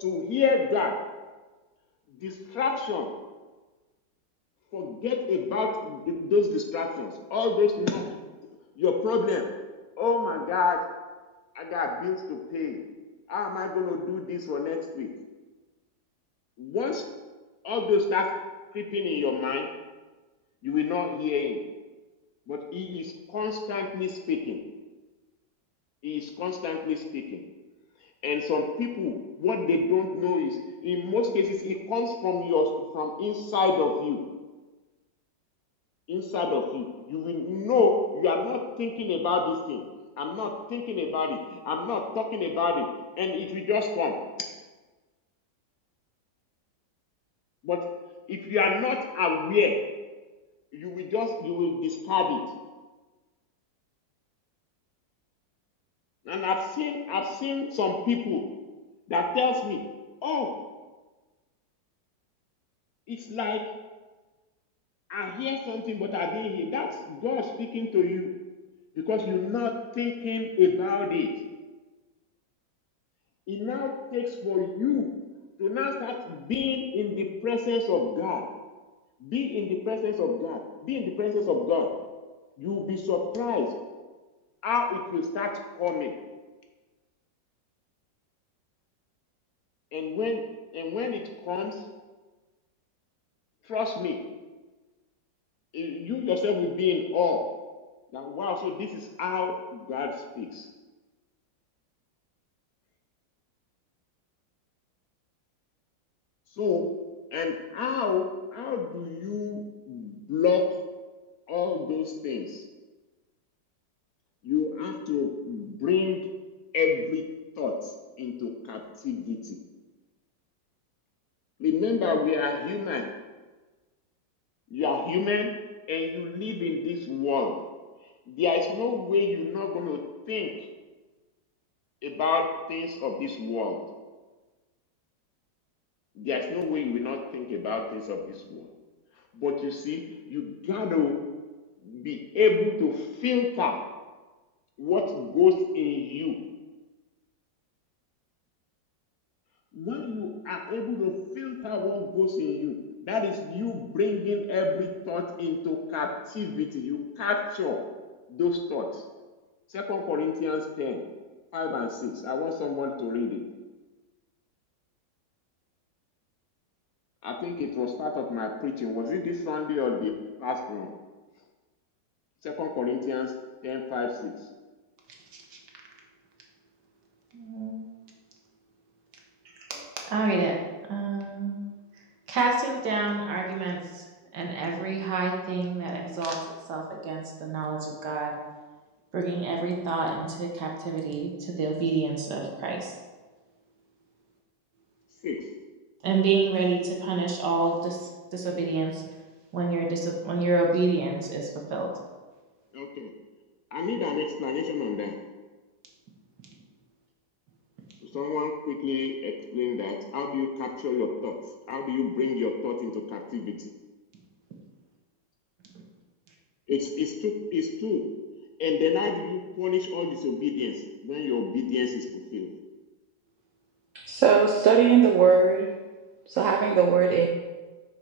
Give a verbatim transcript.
to hear that. Distraction. Forget about those distractions. All those things. Your problem. Oh my God, I got bills to pay. How am I going to do this for next week? Once all those start creeping in your mind, you will not hear him. But he is constantly speaking. He is constantly speaking. And some people, what they don't know is, in most cases, it comes from your, from inside of you. Inside of you. You will know you are not thinking about this thing. I'm not thinking about it. I'm not talking about it. And it will just come. But if you are not aware, you will just, you will discard it. And I've seen, I've seen some people that tells me, oh, it's like I hear something but I didn't hear. That's God speaking to you because you're not thinking about it. It now takes for you to now start being in the presence of God. Be in the presence of God. Be in the presence of God. You'll be surprised how it will start coming. And when and when it comes, trust me, you yourself will be in awe. That wow, so this is how God speaks. So, and how how do you block all those things? You have to bring every thought into captivity. Remember, we are human. You are human and you live in this world. There is no way you're not going to think about things of this world. There's no way you will not think about things of this world. But you see, you got to be able to filter what goes in you. When you are able to filter what goes in you, that is you bringing every thought into captivity. You capture those thoughts. Second Corinthians ten, five and six. I want someone to read it. I think it was part of my preaching. Was it this Sunday or the past one? Second Corinthians ten, five, six. I'll read it. Um, Casting down arguments and every high thing that exalts itself against the knowledge of God, bringing every thought into captivity to the obedience of Christ. Six. And being ready to punish all dis- disobedience when your dis- when your obedience is fulfilled. Okay. I need an explanation on that. Someone quickly explain that. How do you capture your thoughts? How do you bring your thoughts into captivity? It's, it's true. It's true. And then how do you punish all disobedience when your obedience is fulfilled? So studying the word, so having the word in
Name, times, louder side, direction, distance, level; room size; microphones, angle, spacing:
voice 1, 0.0-0.9 2.2-3.1 4.7-8.2 8.8-9.5 10.0-10.8 11.5-12.8 13.3-15.1 16.6-17.0 17.6-18.3 18.7-19.7 20.6-21.6 22.5-24.6 26.0-27.4 28.2-30.6 30.8-34.2 36.1-39.8 40.2-42.9 43.2-44.5 47.6-47.8 48.3-49.7 50.7-52.4 56.3-58.4 59.1-59.8 60.2-60.5 63.1-63.6 65.1-68.3 69.1-71.3 73.5-75.1 75.6-78.4 79.2-81.9 82.6-83.7 84.6-86.1 89.9-90.4 90.7-91.8 93.7-94.2 95.7-97.4 98.1-100.7 106.6-106.9 107.3-108.3 108.5-109.6 109.9-110.8 111.5-112.6 114.4-116.2 116.7-117.2 117.6-117.9 118.2-119.6 121.6-123.1 124.7-125.5 125.9-127.5 128.3-130.0 130.3-130.5 132.0-133.8 136.2-138.7 139.3-141.2 141.8-143.8 144.8-146.4 149.7-152.8 153.0-157.8 158.3-159.0 159.7-161.0 161.5-163.4 167.2-170.1 170.4-170.9 172.4-173.3 173.6-174.3 195.2-195.4 202.7-203.1 203.7-205.1 208.1-211.3 211.7-213.7 216.7-218.0 218.6-222.5, left 5 dB, 65° left, 1.0 m, -28 dB
voice 2, 177.3-177.8 179.6-180.6 180.9-181.6 182.3-184.1 184.3-186.4 186.7-188.3 189.1-193.0 196.0-199.0 199.5-201.9, right 3 dB, 70° right, 1.7 m, -28 dB
voice 3, 223.9-225.8 226.3-227.3, right 6 dB, 85° right, 0.7 m, -20 dB
6.6 x 6.3 x 4.6 m
omnidirectional pair, 2.0 m